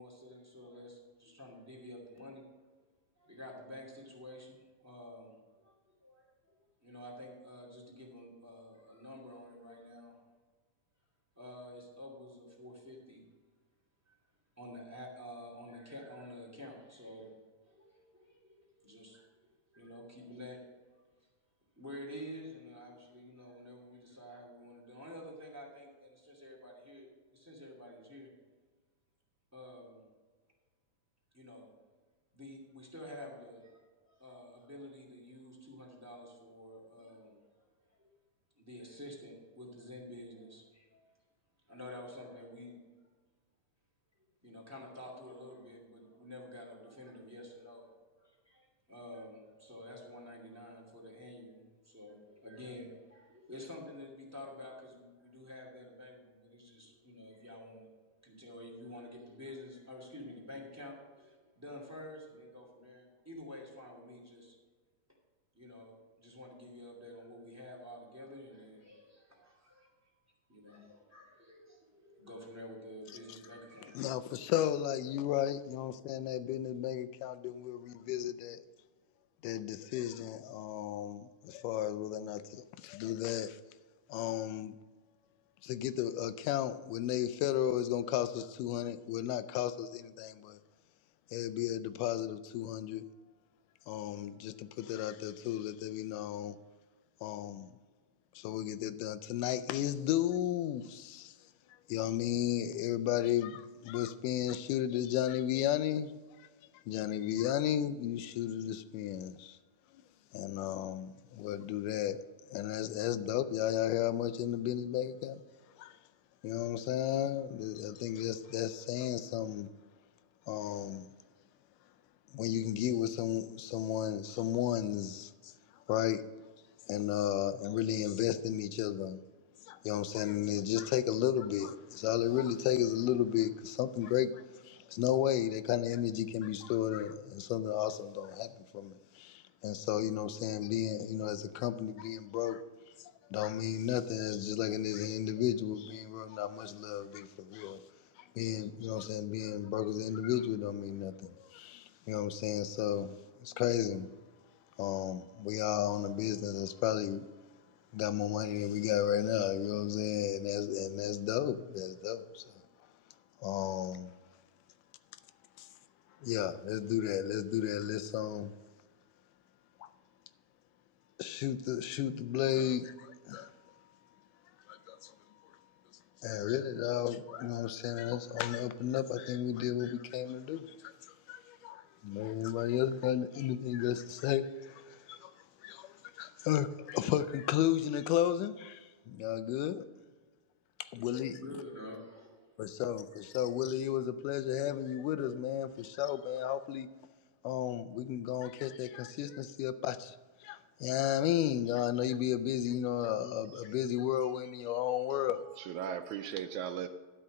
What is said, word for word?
So that's just trying to divvy up the money, figure out the bank situation. Um, you know, I think uh, just to give them uh, a number on it right now, uh, it's upwards of four fifty on the uh, on the on the account. So just you know, keeping that where it is, and obviously, you know, whenever we decide how we want to do. The only other thing I think, and since everybody here, since everybody's here. Uh, you know, the we still have the uh, ability to use two hundred dollars for um, the assistant with the Zen business. I know that was something that we, you know, kind of thought through a little bit, but we never got a definitive yes or no. Um, so that's one ninety-nine for the annual. So again, it's something that be thought about because we do have that available, but it's just, you know, if y'all want to continue, or if you want to get the business, or excuse me, the bank account done first, and then go from there. Either way, it's fine with me. Just, you know, just want to give you an update on what we have all together, and then, you know, go from there with the business bank account. Now, for sure, like you right, you know what I'm saying, that business bank account, then we'll revisit that that decision um, as far as whether or not to, to do that. Um, To get the account with Navy Federal is gonna cost us two hundred. Will not cost us anything, but it'll be a deposit of two hundred. Um, just to put that out there too, let that be known. Um, so we get that done. Tonight is dues. You know what I mean? Everybody but spin shooter to Johnny Vianney. Johnny Vianney, you shooter the spins, and um, we'll do that. And that's that's dope. Y'all y'all hear how much in the business bank account? You know what I'm saying? I think that's that's saying something. Um, when you can get with some someone, someone's right, and uh, and really invest in each other. You know what I'm saying? And it just take a little bit. It's all it really takes is a little bit. Cause something great. There's no way that kind of energy can be stored and, and something awesome don't happen from it. And so, you know what I'm saying, being, you know, as a company being broke don't mean nothing. It's just like an individual being broke, not much love be for real. Being, you know what I'm saying, being broke as an individual don't mean nothing. You know what I'm saying? So it's crazy. Um, we all own a business that's probably got more money than we got right now, you know what I'm saying? And that's and that's dope. That's dope. So um yeah, let's do that. Let's do that. Let's um shoot the shoot the blade. And really, dog, you know what I'm saying? That's on the up and up. I think we did what we came to do. Anybody else got anything else to say? Uh, for conclusion and closing, y'all good? Willie, for sure, for sure. Willie, it was a pleasure having you with us, man. For sure, man. Hopefully, um, we can go and catch that consistency up at you. You know what I mean? I know you be a busy, you know, a, a busy whirlwind in your own world. Shoot, I appreciate y'all. Let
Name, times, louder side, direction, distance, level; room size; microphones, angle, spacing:
voice 1, 0.0-2.4 3.2-5.4 5.6-5.7 6.0-6.5 6.8-10.2 11.4-13.2 14.6-17.3 17.8-18.4 18.8-19.3 19.7-20.6 21.8-28.3 29.5-30.0 31.3-31.7 32.3-33.7 34.2-37.3 38.0-38.1 38.6-41.0 41.7-42.8 44.4-47.8 48.5-51.6 51.9-57.9 58.2-64.6 65.5-69.9 70.5-74.1 191.0-192.8, left 1 dB, 5° right, 2.0 m, -49 dB
voice 2, 73.9-78.7 79.4-83.6 84.1-84.7 85.6-90.6 91.3-93.0 93.9-96.6 97.2-97.7 98.4-101.3 101.9-106.1 106.4-106.5 106.9-109.6 110.3-112.2 112.5-115.4 115.8-115.9 116.4-119.7 120.5-121.1 122.3-125.5 125.9-126.2 126.9-129.2 129.7-142.6 143.0-147.8 148.2-153.1 153.4-154.1 154.8-157.3 157.9-162.6 163.4-164.1 165.6-165.7 166.2-168.5 169.8-169.9 171.2-173.5 174.7-175.1 175.4-175.5 176.2-180.9 181.3-185.3 185.6-189.8 190.8-191.6 192.6-196.9 197.4-200.2 200.4-205.4, left 11 dB, 90° left, 2.2 m, -33 dB
voice 3, 204.7-205.0 205.6-206.9, right 9 dB, 80° right, 1.9 m, -38 dB
12.5 x 5.7 x 6.3 m
omnidirectional pair, 3.6 m